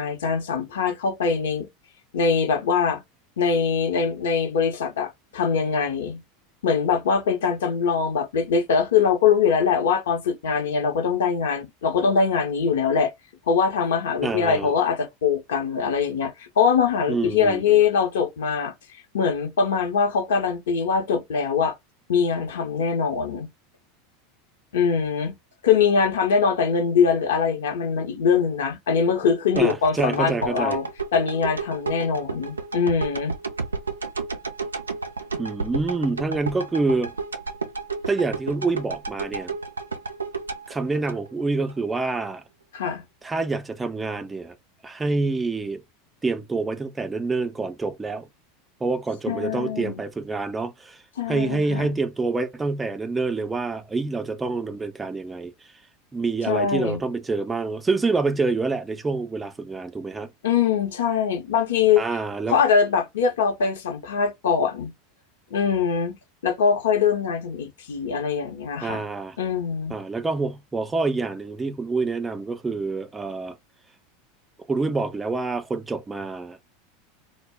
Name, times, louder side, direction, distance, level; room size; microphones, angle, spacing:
voice 1, 0.0-1.7 2.1-3.0 3.4-6.2 6.6-13.1 13.5-18.7 19.1-21.7 22.1-23.5 24.7-25.3 25.6-30.8 31.1-33.3 42.7-43.0 49.3-50.0 51.2-51.9 56.5-57.0 60.4-62.0 62.5-64.9 65.5-66.2 66.4-69.0 69.4-69.9, left 6 dB, 75° left, 0.7 m, -22 dB
voice 2, 14.2-14.7 17.1-17.6 29.5-30.8 35.4-37.1 38.1-39.5 40.7-42.4 43.2-44.5 44.8-45.8 46.2-48.3 48.8-51.0 51.3-55.5 56.1-60.3 62.0-62.6 68.8-69.4 69.9-73.6 74.7-76.7, right 3 dB, 15° right, 0.4 m, -27 dB
sound 1, 29.5-41.7 42.2-42.3, right 4 dB, 90° right, 0.4 m, -32 dB
2.0 x 2.0 x 3.6 m
hypercardioid pair, 85°, 0 cm